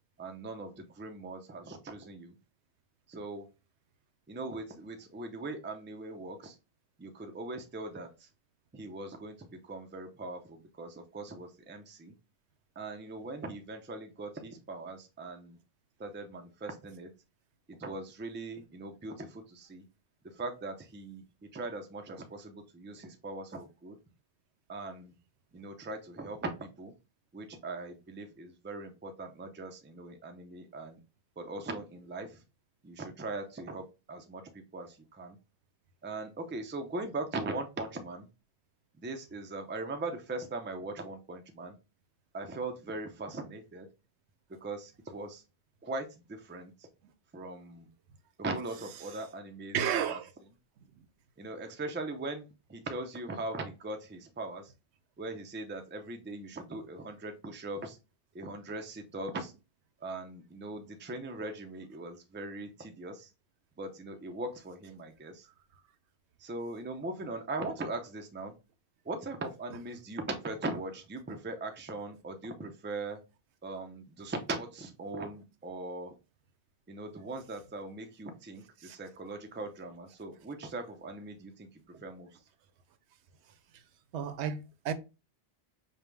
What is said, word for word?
and none of the grim mods has chosen you. So, you know, with with with the way Amniwe works, you could always tell that he was going to become very powerful because, of course, he was the M C. And you know, when he eventually got his powers and started manifesting it, it was really, you know, beautiful to see the fact that he he tried as much as possible to use his powers for good and, you know, try to help people, which I believe is very important, not just, you know, in anime and but also in life. You should try to help as much people as you can. And okay, so going back to One Punch Man, this is um, I remember the first time I watched One Punch Man, I felt very fascinated because it was quite different from a whole lot of other animes that I've seen. You know, especially when he tells you how he got his powers, where he said that every day you should do a hundred push-ups, a hundred sit-ups, and you know the training regime it was very tedious, but you know it worked for him, I guess. So you know, moving on, I want to ask this now: what type of animes do you prefer to watch? Do you prefer action, or do you prefer um, the sports own, or you know the ones that uh, will make you think, the psychological drama? So, which type of anime do you think you prefer most? Uh, I I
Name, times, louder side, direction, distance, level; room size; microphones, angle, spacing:
voice 1, 0.2-2.4 3.1-3.5 4.3-6.6 7.0-8.3 8.7-12.1 12.8-15.6 16.0-17.1 17.7-19.8 20.2-24.0 24.7-25.1 25.5-26.9 27.3-31.0 31.4-32.4 32.8-34.4 34.7-35.4 36.0-38.3 39.0-41.7 42.3-43.9 44.6-45.4 45.8-46.9 47.3-47.9 48.4-50.2 51.4-54.7 55.2-58.0 58.3-59.5 60.0-63.3 63.8-65.5 66.4-68.5 69.1-73.2 73.6-76.1 76.9-81.7 82.0-82.3, right 2 dB, 20° right, 0.3 m, -40 dB
voice 2, 49.7-50.3 78.8-79.0 84.1-84.9, right 8 dB, 85° right, 0.9 m, -32 dB
5.1 x 2.2 x 3.2 m
omnidirectional pair, 1.1 m